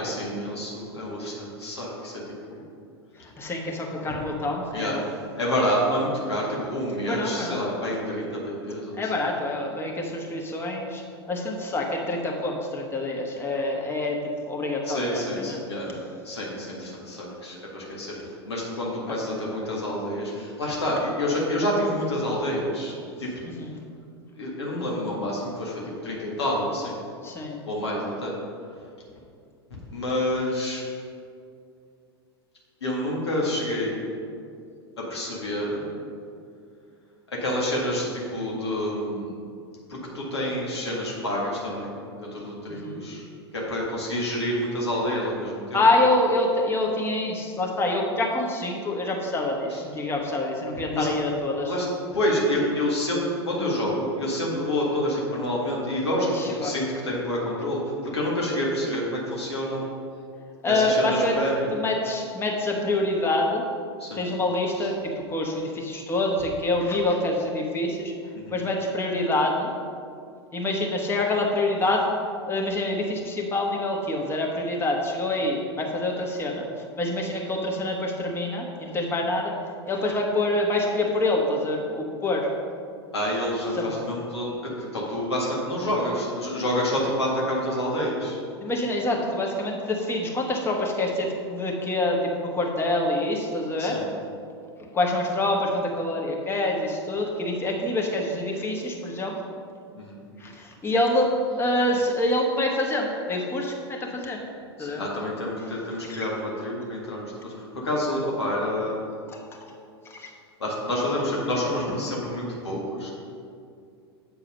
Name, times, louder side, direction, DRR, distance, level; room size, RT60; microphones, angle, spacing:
voice 1, 0.0-2.6 4.7-5.0 5.4-9.1 14.9-15.9 16.2-22.9 23.2-23.3 24.4-27.0 27.7-28.4 29.9-30.8 32.8-34.0 35.0-35.9 37.3-39.3 39.9-43.2 43.5-45.8 49.7-49.8 50.9-51.1 51.7-51.9 52.1-59.9 60.6-61.7 64.0-64.2 64.8-64.9 68.3-68.6 83.1-88.4 93.8-94.1 100.0-100.2 104.8-109.0 110.6-113.1, left 1 dB, 75° left, -4 dB, 1.8 m, -28 dB
voice 2, 3.2-5.0 7.1-7.6 9.0-11.0 11.3-14.2 14.5-15.6 23.4-23.8 27.2-27.6 42.7-43.0 45.7-51.7 56.3-56.7 60.6-61.4 61.7-63.6 64.1-68.1 68.5-69.7 70.5-72.1 72.5-76.6 77.0-79.5 79.9-82.5 83.7-83.9 88.6-94.0 94.9-99.3 100.4-101.3 101.6-104.4 104.8-105.0 106.0-106.3 109.3-109.4 110.0-110.3, left 2 dB, 15° left, 0 dB, 1.3 m, -26 dB
7.7 x 4.7 x 5.4 m, 2.4 s
figure-of-eight pair, 90°, 14 cm